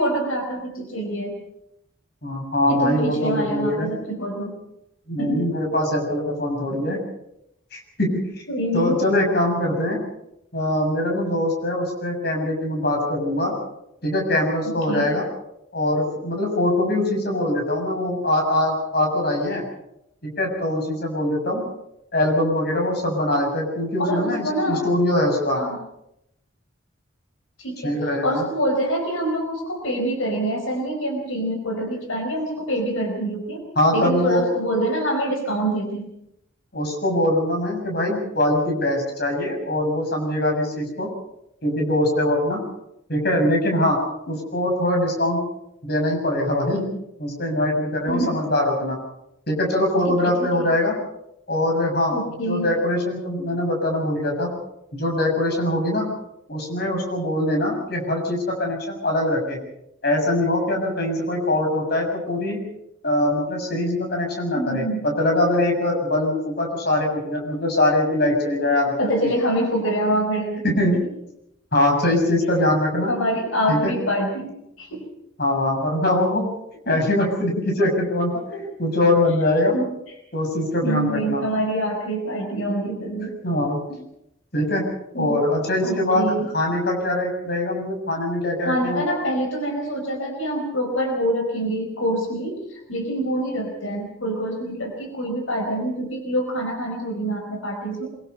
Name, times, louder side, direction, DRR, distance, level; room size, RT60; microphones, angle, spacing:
voice 1, 0.0-1.4 2.7-4.5 5.2-5.4 8.5-9.0 14.6-15.1 24.0-24.8 25.5-25.8 27.6-33.6 33.9-36.1 48.1-48.4 50.0-50.7 52.1-52.7 64.5-65.0 69.0-70.6 73.1-74.5 74.8-75.0 78.5-78.6 79.7-79.9 80.6-83.4 85.1-85.4 85.8-86.5 88.6-98.1, right 1 dB, 90° left, 3 dB, 4.7 m, -26 dB
voice 2, 2.2-3.9 5.1-7.0 7.7-8.1 8.7-10.0 10.5-13.5 14.0-15.3 15.7-19.6 20.2-21.6 22.1-25.6 27.8-28.4 33.8-34.4 36.7-41.1 41.6-42.6 43.1-44.0 44.3-45.4 45.8-46.9 47.2-49.0 49.5-51.0 51.5-52.1 52.4-54.5 54.9-56.1 56.5-59.6 60.0-62.6 63.0-69.0 69.2-69.3 70.6-71.0 71.7-73.1 73.7-73.9 75.4-76.4 76.9-78.4 78.8-79.7 80.3-81.4 83.4-83.8 84.5-84.8 85.2-89.0, left 1 dB, 50° left, 2 dB, 7.0 m, -22 dB
24.5 x 23.0 x 5.5 m, 0.81 s
head